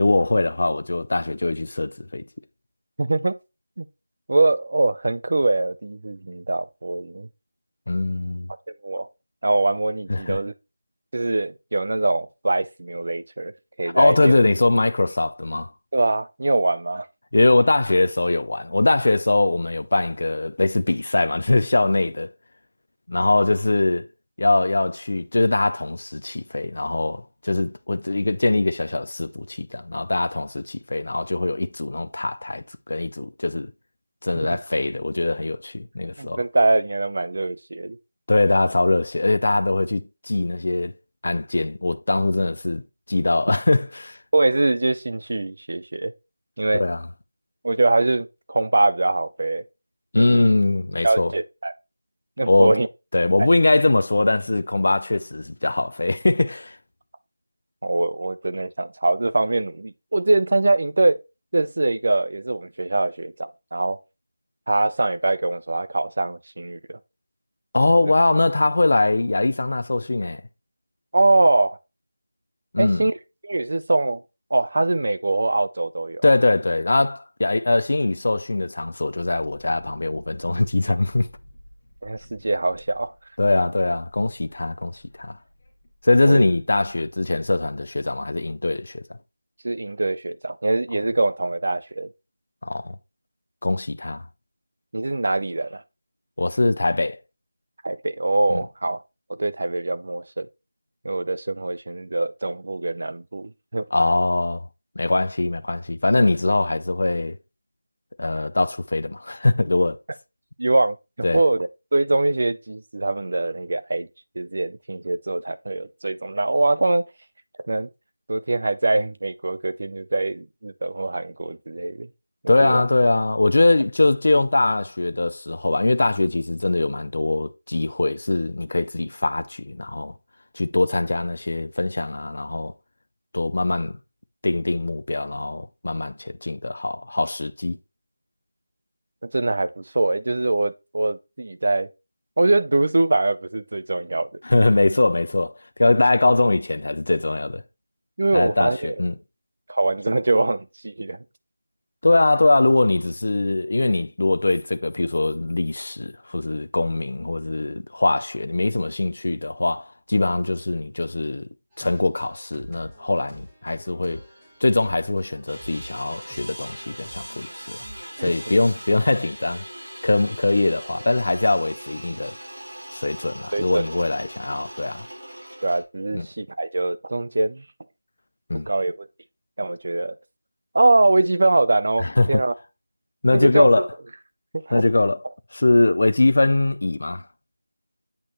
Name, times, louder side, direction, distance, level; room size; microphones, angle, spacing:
voice 1, 0.0-2.2 7.9-8.5 10.1-10.4 13.9-15.7 17.3-22.3 23.1-24.1 24.4-33.7 34.2-36.4 38.3-40.9 41.2-42.8 43.1-44.2 46.7-47.0 50.1-51.3 52.5-52.7 53.1-56.8 67.7-70.4 72.7-73.0 76.2-81.3 83.4-85.4 86.0-89.0 92.6-93.0 93.6-94.2 96.4-97.2 98.5-98.6 103.9-104.7 105.0-107.4 108.2-110.0 111.2-111.4 122.5-130.1 130.5-132.7 133.3-133.9 134.4-137.8 144.4-145.5 145.8-147.6 148.3-149.1 152.0-161.5 161.8-164.2 164.6-167.8 168.2-169.6 170.0-172.3 172.9-175.1 176.1-176.3 178.5-178.7 182.0-182.4 183.2-183.9 184.7-185.2 185.5-187.2, left 2 dB, 40° left, 0.5 m, -21 dB
voice 2, 3.0-3.4 3.8-3.9 4.3-7.3 8.8-9.1 9.4-10.5 11.1-13.5 13.8-14.3 15.9-17.1 36.2-38.0 44.3-46.1 46.6-46.8 47.6-49.6 50.2-50.4 51.0-51.7 52.4-52.9 53.4-53.5 57.8-61.2 61.5-64.0 64.7-67.0 71.1-71.8 72.8-73.2 73.4-74.2 74.5-76.2 82.0-83.1 86.3-86.4 89.6-92.1 94.9-95.8 97.8-99.0 99.3-100.5 101.0-103.8 110.6-114.1 114.4-117.0 117.7-117.9 118.3-122.1 122.6-122.8 139.2-141.9 142.4-144.3 148.2-149.0 149.7-151.2 168.2-168.3 173.5-173.9 175.6-177.6 178.7-179.1 179.6-180.1 180.7-182.5 183.3-183.8 184.7-184.8, right 2 dB, 40° right, 0.5 m, -22 dB
Wind, 79.2-87.3, left 1 dB, 20° left, 1.7 m, -50 dB
sound 1, 161.7-168.3, right 1 dB, 5° right, 1.1 m, -46 dB
sound 2, 165.5-175.8, right 1 dB, 80° right, 3.5 m, -40 dB
8.2 x 5.1 x 3.0 m
figure-of-eight pair, 180°, 0 cm